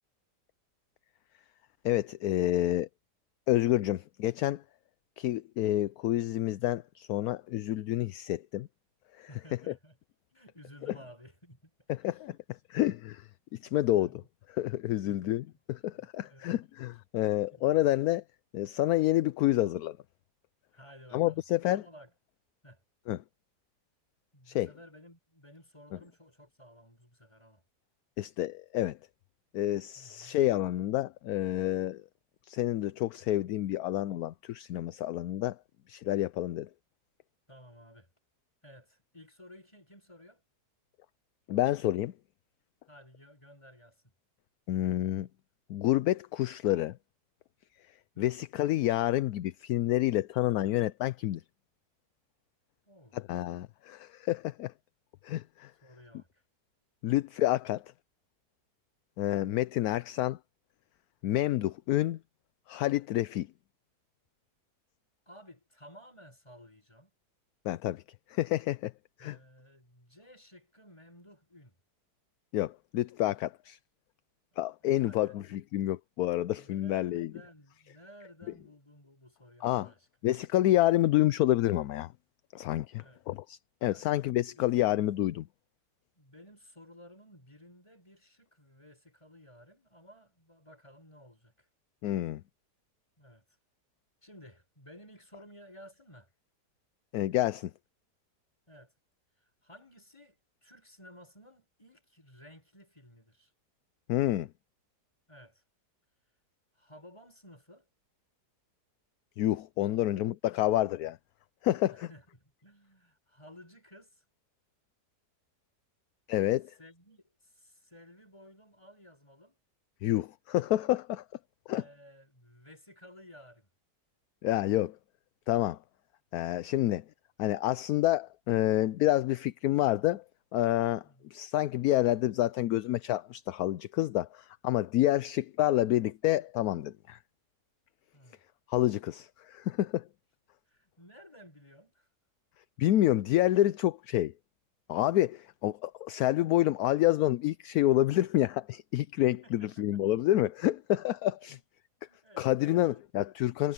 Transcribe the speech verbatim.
Evet, eee Özgürcüm. Geçenki eee quizimizden sonra üzüldüğünü hissettim. Üzüldüm abi. İçime doğdu. Üzüldüğün. Evet. Eee, o nedenle e, sana yeni bir quiz hazırladım. Hadi Ama bu bakalım. sefer Ama bak, heh, hı, bu şey, sefer benim benim hı, sorularım çok çok sağlam bu, bu sefer ama. işte evet, Eee, Hı hı. şey alanında, eee, senin de çok sevdiğin bir alan olan Türk sineması alanında bir şeyler yapalım dedim. Tamam abi. Evet. İlk soruyu kim kim soruyor? Ben sorayım. Hadi gö- gönder gelsin. Hmm, Gurbet Kuşları, Hı hı. Vesikalı Yarim gibi filmleriyle tanınan yönetmen kimdir? Oo, Aa, soruya bak. Lütfi Akat, e, Metin Erksan, Memduh Ün, Halit Refi. Abi tamamen sallayacağım. Ha, tabii ki. Ee, C şıkkı Memduh Ün. Yok, Lütfi Akat'mış. Ya, en ufak bir Hadi. fikrim yok bu arada filmlerle ilgili. Nereden nereden buldun bu, bu soruyu Aa, Allah aşkına? Vesikalı Yarim'i duymuş olabilirim ama ya. Sanki. Evet. Evet, Ya sanki Vesikalı biz Yarim'i duydum. benim sorularımın birinde bir şık vesikalı yarim ama ba- bakalım ne olacak. Hmm. Evet. Şimdi benim ilk sorum gel- gelsin mi? E, gelsin. Evet. Hangisi Türk sinemasının ilk renkli filmidir? Hmm. Evet. Hababam Sınıfı, Yuh, ondan önce mutlaka vardır ya. Halıcı Kız, Evet. Selvi, Selvi Boylum Al Yazmalım, Yuh. eee, Vesikalı Yarim. Ya yok. Tamam. Ee, şimdi hani aslında e, biraz bir fikrim vardı. Ee, Hı hı. sanki bir yerlerde zaten gözüme çarpmıştı halıcı kız da. Ama diğer şıklarla birlikte tamam dedim yani. Hı. Halıcı kız. Nereden biliyorsun? Bilmiyorum. Diğerleri çok şey. Abi o, Selvi Boylum Al Yazmalım ilk şey olabilir mi ya? İlk renkli film olabilir mi? Evet Kadir İnan, yani ya Türkan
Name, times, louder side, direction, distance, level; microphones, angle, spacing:
voice 1, 1.8-2.9 3.5-4.6 5.2-8.7 9.2-9.3 11.9-12.3 12.7-13.3 13.6-14.2 14.5-18.2 18.5-20.0 21.1-21.8 23.1-23.2 24.5-24.7 28.2-29.0 29.5-32.0 32.5-35.6 35.9-36.7 41.5-42.1 44.7-45.3 45.7-47.0 48.2-51.4 53.1-54.7 55.2-55.7 57.0-57.8 59.2-60.4 61.2-62.2 62.7-63.5 67.7-68.0 68.3-68.9 69.2-69.4 72.5-73.8 74.6-77.3 79.6-79.9 80.2-82.1 82.5-85.5 92.0-92.4 97.1-97.7 104.1-104.5 109.4-111.2 111.6-112.1 116.3-116.7 120.0-121.2 121.7-121.8 124.4-125.0 125.5-125.8 126.3-127.0 127.4-130.2 130.5-131.0 131.3-137.2 138.7-140.1 142.8-144.3 144.9-151.6 152.4-153.7, left 14 dB, 70° left, 1.0 m, -28 dB
voice 2, 9.3-10.0 10.3-12.4 13.6-14.3 15.0-15.4 15.8-16.5 17.5-17.9 20.7-21.4 21.7-22.1 22.6-22.8 24.3-27.6 30.0-30.4 37.5-38.1 38.6-40.4 42.9-44.1 48.1-48.3 52.8-53.2 55.8-56.4 65.3-67.1 69.2-71.8 74.5-74.6 74.9-75.4 76.4-80.1 82.9-83.2 83.8-84.0 84.5-84.9 86.2-91.7 93.2-93.5 94.2-96.3 98.7-98.9 99.4-103.5 105.3-105.6 106.8-107.9 109.9-110.3 111.9-114.2 116.8-119.6 121.7-123.7 131.0-131.3 138.1-138.4 140.7-142.1 149.4-150.0 150.6-150.7 151.4-151.6 152.0-153.1, equal, 15° left, 5.3 m, -55 dB
omnidirectional pair, 1.8 m